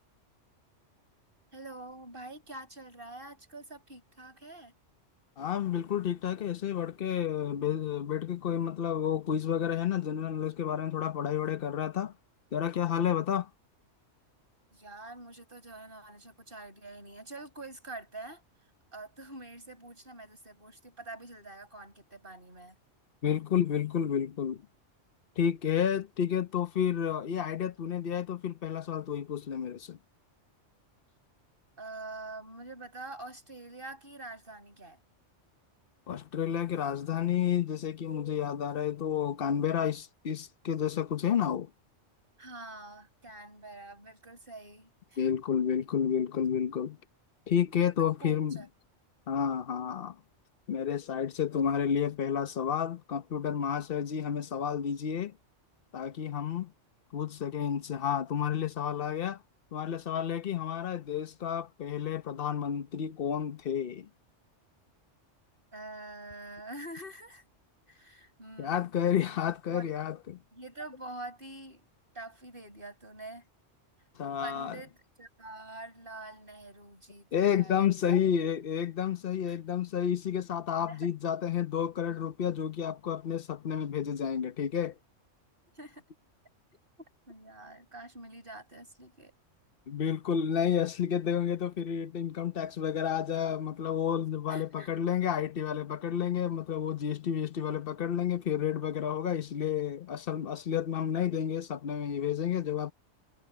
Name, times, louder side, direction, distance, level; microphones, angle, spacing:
voice 1, 1.5-4.7 14.7-18.4 18.9-22.8 31.8-35.0 42.4-45.2 48.0-48.7 65.7-67.4 67.9-68.9 69.3-69.9 70.5-71.8 72.1-73.5 74.4-78.2 79.5-79.6 80.9-81.1 85.7-86.0 87.3-89.3 94.5-94.9, right 2 dB, 45° right, 7.1 m, -46 dB
voice 2, 5.4-12.1 12.5-13.5 23.2-24.6 25.4-30.0 36.1-41.7 45.2-47.0 47.5-48.6 49.3-50.2 50.7-55.3 55.9-56.7 57.1-59.4 59.7-64.1 68.6-70.4 74.2-74.8 77.3-84.9 89.9-102.9, left 8 dB, 50° left, 1.1 m, -30 dB
omnidirectional pair, 1.3 m